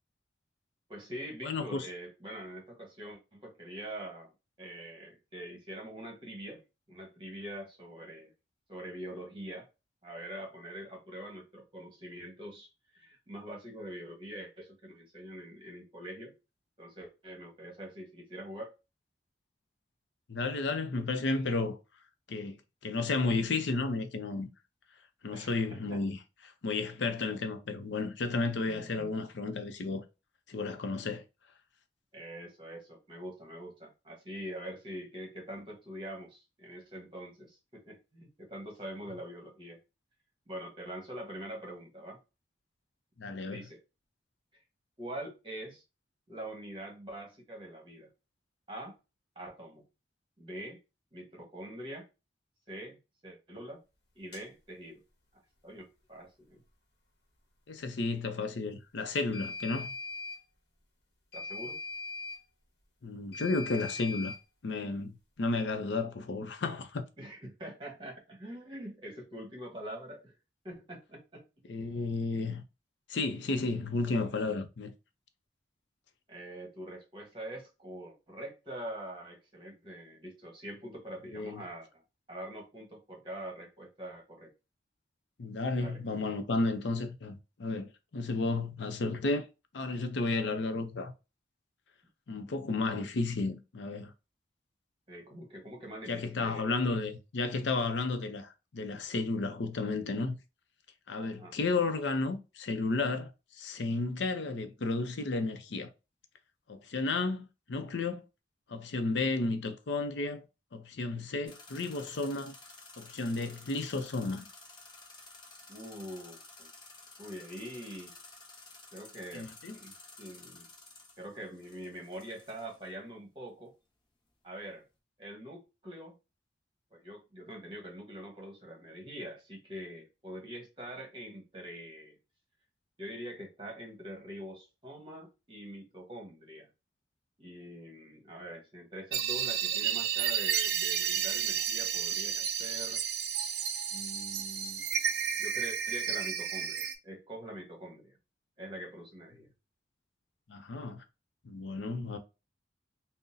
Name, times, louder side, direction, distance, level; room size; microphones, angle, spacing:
voice 1, 0.9-4.3 4.6-6.6 6.9-8.3 8.7-9.7 10.0-16.3 16.8-18.7 25.3-26.0 28.6-29.2 32.1-39.8 40.5-42.2 43.5-43.8 45.0-45.8 46.3-48.1 48.7-49.0 49.3-49.8 50.4-50.8 51.1-52.1 52.7-53.8 54.1-55.0 55.3-56.6 61.3-61.8 67.2-70.3 70.6-71.4 76.3-82.0 82.3-84.5 85.8-86.0 95.1-97.0 101.4-101.6 115.7-116.7 117.2-118.1 118.9-120.7 121.2-123.7 124.4-124.8 125.2-126.1 126.9-132.2 133.0-136.7 137.4-143.0 143.9-144.8 145.4-148.2 148.6-149.5, right 1 dB, 25° right, 1.1 m, -44 dB
voice 2, 1.4-1.9 20.3-21.8 22.3-22.6 22.8-24.5 25.2-30.0 30.5-31.2 43.2-43.6 57.7-59.9 63.0-64.3 64.6-67.1 71.7-72.6 73.1-74.9 81.3-81.6 85.4-89.5 89.7-91.1 92.3-94.1 96.1-100.4 101.1-105.9 106.7-108.2 108.7-110.5 110.7-112.5 113.0-114.4 119.3-119.7 150.5-151.0 151.4-152.2, left 3 dB, 80° left, 0.5 m, -33 dB
sound 1, 54.3-54.5 59.3-60.4 61.3-62.4 63.3-64.4, left 3 dB, 65° left, 0.9 m, -40 dB
sound 2, 111.4-122.9, left 3 dB, 25° left, 0.6 m, -53 dB
sound 3, 139.1-146.9, right 9 dB, 60° right, 0.4 m, -32 dB
3.8 x 2.0 x 2.6 m
head